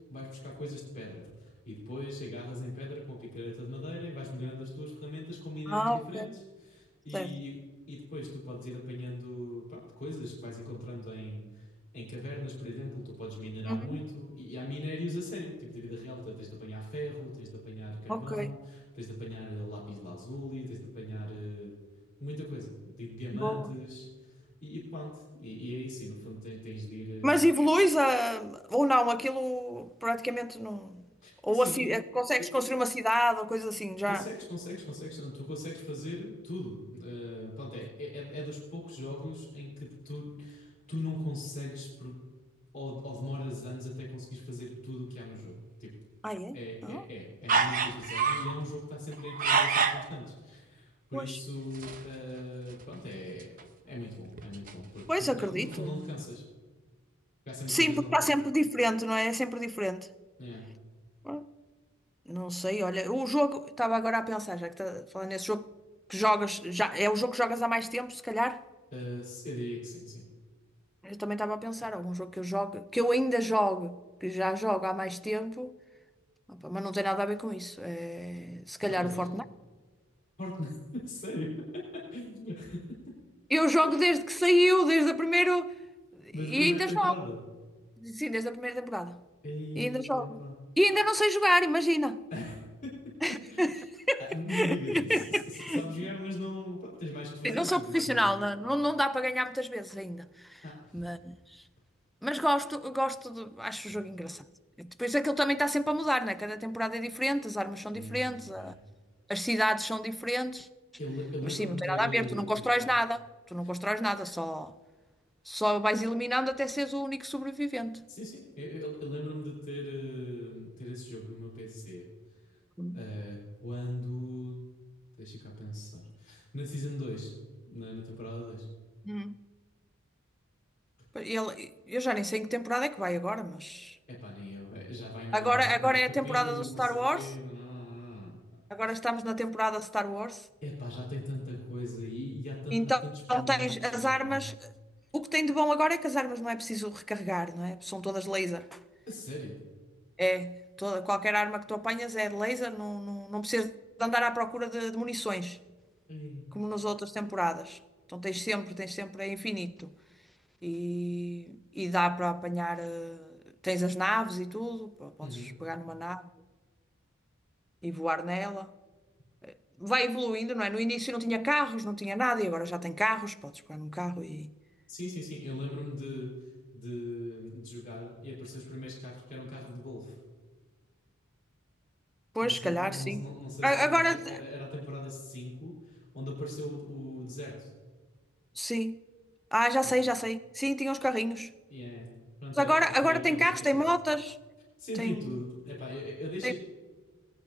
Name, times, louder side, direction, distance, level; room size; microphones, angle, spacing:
voice 1, 0.1-7.6 7.9-11.7 11.9-21.7 22.2-27.4 31.2-31.9 32.4-32.5 34.1-42.2 42.7-45.5 45.8-46.0 46.5-53.5 53.8-56.4 57.5-58.3 60.4-60.7 68.9-70.3 78.9-79.3 80.4-83.2 83.8-84.0 86.3-87.4 89.4-90.6 92.3-92.5 92.8-93.7 94.2-98.4 100.6-101.1 107.9-108.8 111.0-112.6 113.6-113.7 118.1-122.1 122.9-124.6 125.2-127.3 127.6-128.7 134.1-138.6 138.9-139.0 140.6-144.4 149.1-149.6 156.1-156.5 165.2-165.5 174.9-180.2 182.4-187.7 189.8-189.9 191.7-192.1 192.4-193.9 194.8-196.5, left 1 dB, 40° left, 3.7 m, -40 dB
voice 2, 5.7-6.3 7.1-7.4 13.7-14.0 18.1-18.5 23.4-23.7 27.2-31.1 31.4-34.2 46.2-46.6 46.8-47.0 51.1-51.4 55.1-56.1 57.7-60.1 61.2-61.5 62.3-65.7 66.1-68.6 71.0-75.8 76.5-79.4 83.5-85.7 86.2-87.1 88.0-89.2 89.8-90.4 90.8-92.2 93.2-96.1 97.4-100.6 100.9-101.6 102.2-104.4 104.8-108.7 109.3-110.7 111.4-113.2 113.5-114.7 115.5-118.1 122.8-123.1 129.0-129.3 131.1-134.0 135.3-137.3 138.7-140.4 142.7-143.0 143.3-144.7 145.1-148.8 150.2-153.7 154.0-155.6 156.5-157.8 158.1-159.9 160.6-163.3 163.6-166.2 167.8-168.7 169.4-169.5 169.8-174.5 182.4-183.2 183.6-184.4 188.6-189.0 189.5-191.5 192.6-194.4 195.0-195.4 196.4-196.5, equal, ahead, 0.3 m, -29 dB
sound 1, 47.5-48.6 49.1-50.1 51.7-52.1 52.4-52.5 52.7-52.8 53.4-53.6 54.3-55.3 55.7-55.8, right 5 dB, 40° right, 0.8 m, -28 dB
19.5 x 9.8 x 2.6 m
head